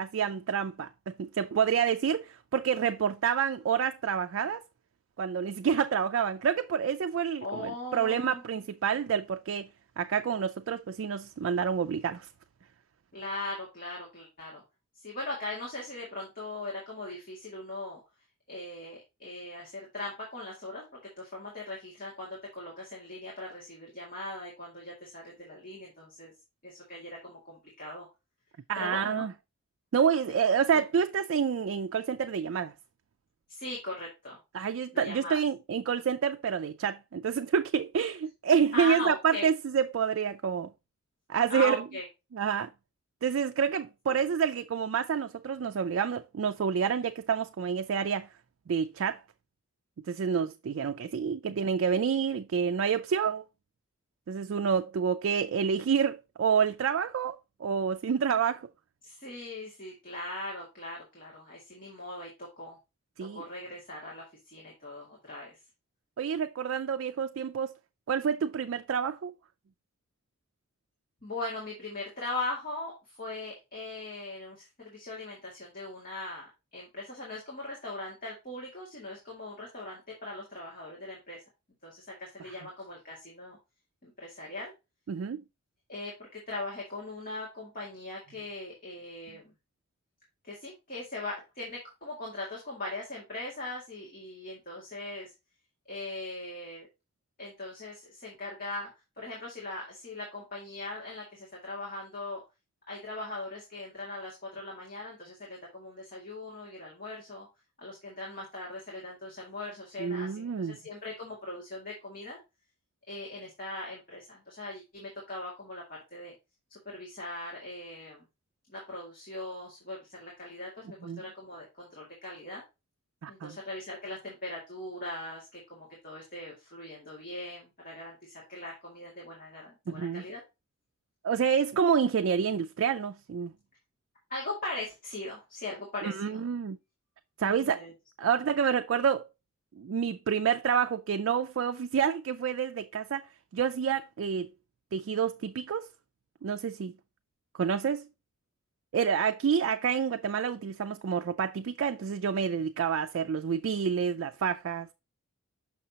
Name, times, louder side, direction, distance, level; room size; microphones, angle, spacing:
voice 1, 0.0-4.6 5.2-9.7 10.0-12.3 28.7-29.3 29.9-32.7 34.5-40.7 41.3-41.8 42.3-42.7 43.2-48.3 48.7-49.2 50.1-53.4 54.3-58.7 63.2-63.4 66.2-67.8 68.1-69.3 85.1-85.4 110.0-110.8 121.0-121.2 123.2-123.6 129.9-130.2 131.2-133.5 136.0-136.8 137.4-137.8 138.2-139.3 139.8-143.2 143.5-144.5 144.9-145.9 146.4-146.9 147.6-148.1 148.9-154.9, right 7 dB, 65° right, 0.3 m, -28 dB
voice 2, 7.4-8.4 13.1-14.6 14.9-18.0 18.5-20.8 21.2-26.3 26.6-28.1 28.8-29.3 30.7-30.8 33.5-34.4 34.9-35.4 38.7-39.5 41.5-42.0 44.1-44.2 59.0-62.8 63.3-65.5 71.2-81.4 81.8-83.6 84.0-84.7 85.9-89.5 90.4-95.3 95.9-96.9 97.4-98.9 99.2-102.4 102.9-107.5 107.8-112.4 113.1-116.3 116.7-118.2 118.7-122.6 123.3-130.4 134.3-136.4 137.4-137.9, left 2 dB, 40° left, 2.0 m, -40 dB
6.6 x 5.8 x 2.8 m
head